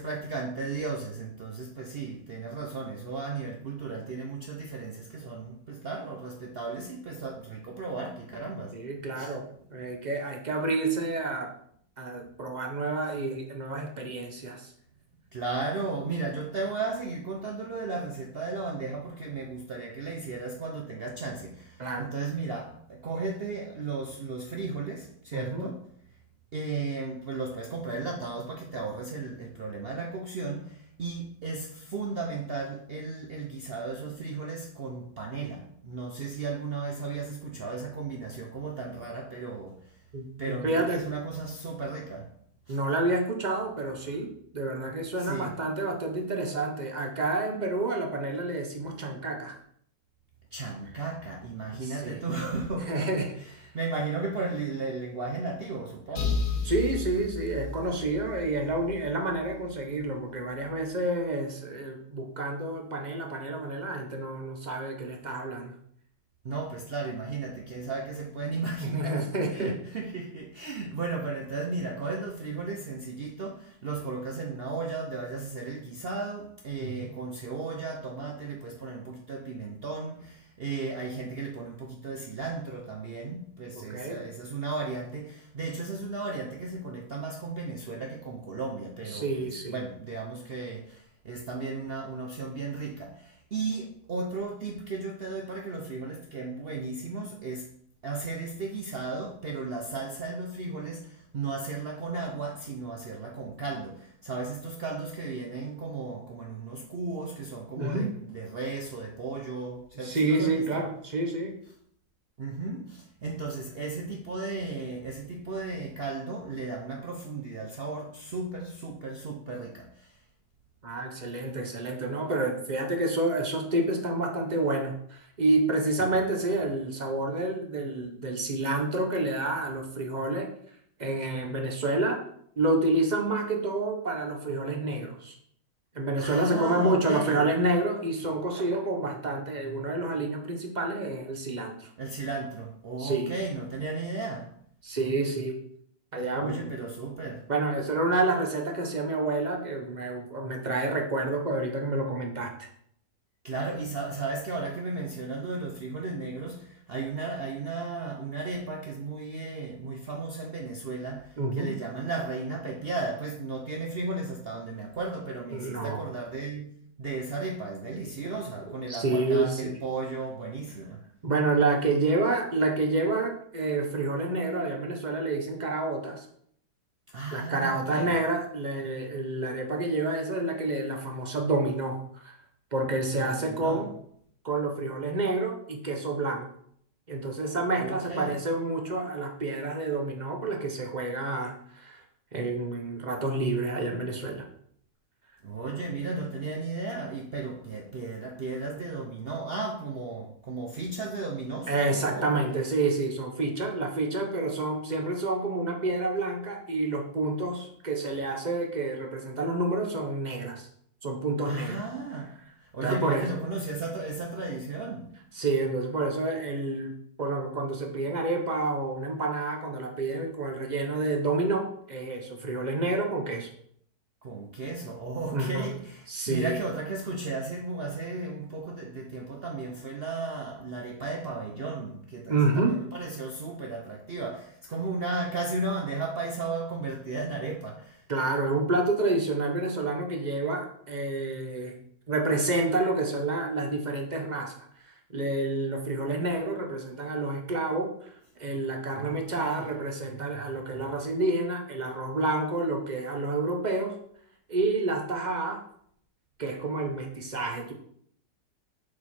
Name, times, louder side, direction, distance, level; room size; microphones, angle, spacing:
voice 1, 0.0-8.8 9.1-9.4 15.3-25.8 26.5-40.0 40.4-42.3 42.7-42.8 45.2-45.5 50.5-56.5 66.4-97.7 98.0-110.8 112.4-120.2 126.0-126.2 136.2-137.5 142.0-144.6 146.4-147.5 153.4-166.7 167.0-171.0 177.1-178.1 183.1-183.9 187.7-188.3 195.4-202.6 211.5-212.3 212.6-215.1 224.2-238.0 249.0-249.7, right 3 dB, 85° right, 0.5 m, -35 dB
voice 2, 8.7-9.4 9.7-11.5 12.0-14.7 21.8-22.1 25.3-25.7 40.1-41.0 42.7-44.3 44.5-49.6 51.8-52.2 52.9-53.3 56.6-65.8 68.8-69.7 76.8-77.1 83.9-84.2 89.1-89.7 107.8-108.1 110.0-111.5 120.8-130.5 131.0-132.2 132.6-135.4 135.9-141.9 143.0-143.3 144.8-145.6 146.1-146.7 147.5-152.7 161.4-161.7 165.5-166.0 168.9-169.7 171.2-176.3 177.3-182.4 182.7-183.9 184.4-186.5 187.1-192.0 192.3-194.5 201.7-210.7 211.0-211.8 212.8-213.3 215.3-223.5 225.3-225.7 226.1-226.6 232.3-232.8 238.1-241.8 242.1-248.1 248.4-253.9 254.5-255.6 256.4-257.7, right 2 dB, 35° right, 0.7 m, -29 dB
sound 1, 56.2-59.8, left 4 dB, 60° left, 1.4 m, -33 dB
6.5 x 4.5 x 4.3 m
omnidirectional pair, 1.9 m